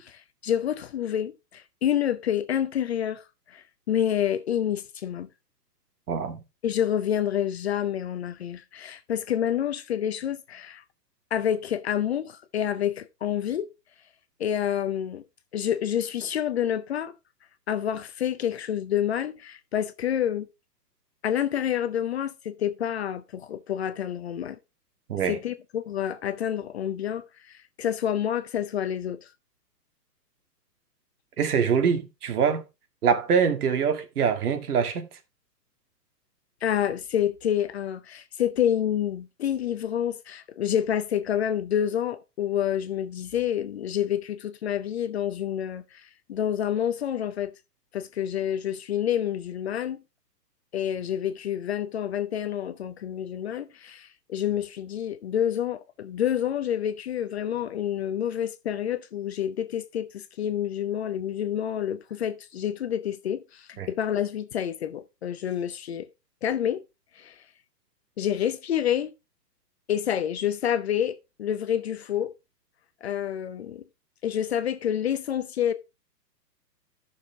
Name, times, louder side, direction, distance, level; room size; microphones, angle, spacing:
voice 1, 0.0-5.3 6.6-10.8 11.3-13.7 14.4-15.2 15.5-17.1 17.7-20.5 21.2-24.6 25.3-29.3 36.6-47.5 47.9-50.0 50.7-66.1 66.4-66.8 67.2-67.4 68.2-69.1 69.9-72.3 73.0-73.8 74.2-75.7, left 10 dB, 40° left, 0.6 m, -28 dB
voice 2, 6.1-6.4 25.1-25.4 31.4-32.7 33.0-35.1 63.8-63.9, right 6 dB, 60° right, 1.9 m, -24 dB
12.0 x 6.5 x 3.3 m
hypercardioid pair, 150°, 50 cm